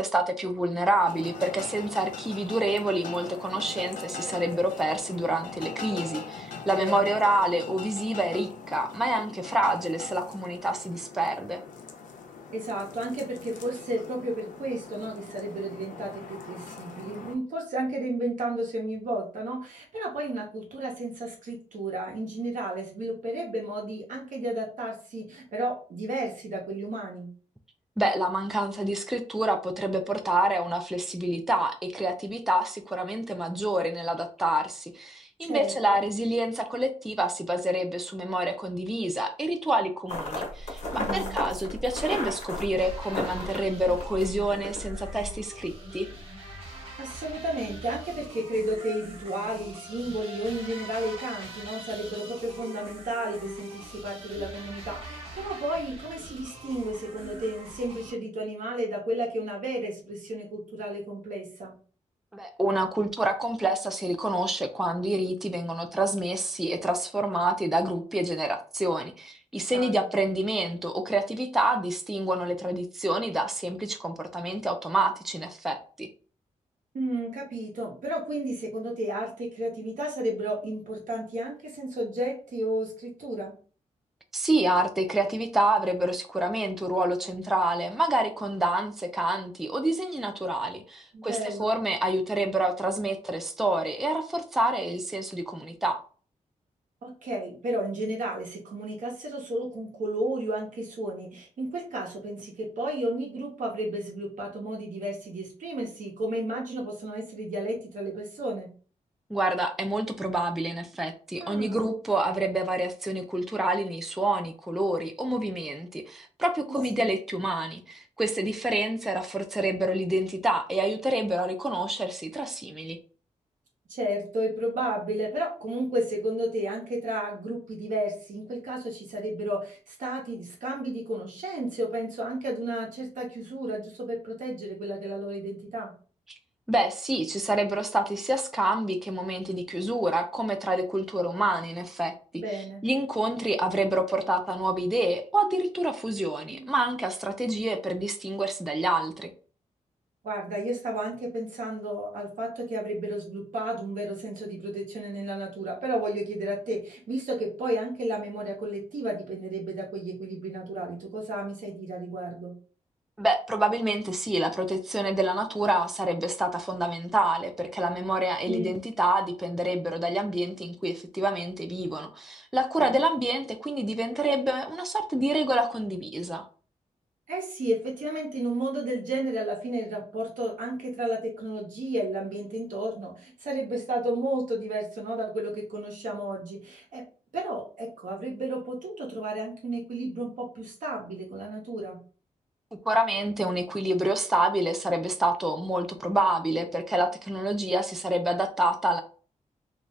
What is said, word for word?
state più vulnerabili, perché senza archivi durevoli molte conoscenze si sarebbero perse durante le crisi. La memoria orale o visiva è ricca, ma è anche fragile se la comunità si disperde. Esatto, anche perché forse è proprio per questo, no, che sarebbero diventate più flessibili, forse anche reinventandosi ogni volta, no? Però poi una cultura senza scrittura in generale svilupperebbe modi anche di adattarsi, però diversi da quelli umani. Beh, la mancanza di scrittura potrebbe portare a una flessibilità e creatività sicuramente maggiori nell'adattarsi. Invece la Certo. resilienza collettiva si baserebbe su memoria condivisa e rituali comuni. Ma per caso ti piacerebbe scoprire come manterrebbero coesione senza testi scritti? Assolutamente, anche perché credo che i rituali, i simboli o in generale i canti, no, sarebbero proprio fondamentali per sentirsi parte della comunità. Però poi come si distingue secondo te un semplice rito animale da quella che è una vera espressione culturale complessa? Beh, una cultura complessa si riconosce quando i riti vengono trasmessi e trasformati da gruppi e generazioni. I segni di Chiaro. apprendimento o creatività distinguono le tradizioni da semplici comportamenti automatici, in effetti. Mm, capito, però quindi secondo te arte e creatività sarebbero importanti anche senza oggetti o scrittura? Sì, arte e creatività avrebbero sicuramente un ruolo centrale, magari con danze, canti o disegni naturali. Queste Bello. forme aiuterebbero a trasmettere storie e a rafforzare il senso di comunità. Ok, però in generale se comunicassero solo con colori o anche suoni, in quel caso pensi che poi ogni gruppo avrebbe sviluppato modi diversi di esprimersi, come immagino possono essere i dialetti tra le persone? Guarda, è molto probabile in effetti. Ogni Ah, gruppo avrebbe variazioni culturali nei suoni, colori o movimenti, proprio come i sì. dialetti umani. Queste differenze rafforzerebbero l'identità e aiuterebbero a riconoscersi tra simili. Certo, è probabile, però comunque secondo te anche tra gruppi diversi, in quel caso ci sarebbero stati scambi di conoscenze o penso anche ad una certa chiusura, giusto per proteggere quella che è la loro identità? Beh, sì, ci sarebbero stati sia scambi che momenti di chiusura, come tra le culture umane, in effetti. Gli Bene. incontri avrebbero portato a nuove idee o addirittura fusioni, ma anche a strategie per distinguersi dagli altri. Guarda, io stavo anche pensando al fatto che avrebbero sviluppato un vero senso di protezione nella natura, però voglio chiedere a te, visto che poi anche la memoria collettiva dipenderebbe da quegli equilibri naturali, tu cosa mi sai dire a riguardo? Beh, probabilmente sì, la protezione della natura sarebbe stata fondamentale, perché la memoria e Sì. l'identità dipenderebbero dagli ambienti in cui effettivamente vivono. La cura dell'ambiente quindi diventerebbe una sorta di regola condivisa. Eh sì, effettivamente in un mondo del genere alla fine il rapporto anche tra la tecnologia e l'ambiente intorno sarebbe stato molto diverso, no, da quello che conosciamo oggi. Eh, però, ecco, avrebbero potuto trovare anche un equilibrio un po' più stabile con la natura. Sicuramente un equilibrio stabile sarebbe stato molto probabile, perché la tecnologia si sarebbe adattata alla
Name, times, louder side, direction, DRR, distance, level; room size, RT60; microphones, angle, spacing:
voice 1, 0.0-11.6 28.0-46.1 62.3-76.1 84.3-96.0 109.3-123.0 136.7-149.3 163.2-176.4 192.9-199.0, right 1 dB, ahead, 4 dB, 0.3 m, -27 dB
sound 1, 1.1-17.3, left 5 dB, 85° left, 0.5 m, -41 dB
voice 2, 6.8-7.1 12.5-27.3 35.4-35.7 41.0-41.4 47.0-61.7 69.7-70.1 76.9-83.5 91.1-91.7 97.0-108.7 111.4-111.9 116.7-117.1 123.9-135.9 142.3-142.8 146.5-146.7 150.2-162.5 168.5-168.7 172.8-172.9 177.3-187.0 187.3-192.0, right 1 dB, 80° right, -1 dB, 1.1 m, -32 dB
sound 2, 40.1-45.4, left 2 dB, 60° left, 1.0 m, -34 dB
sound 3, 42.8-58.1, right 1 dB, 45° right, 1.0 m, -43 dB
2.6 x 2.3 x 3.1 m, 0.39 s
wide cardioid pair, 135°, 13 cm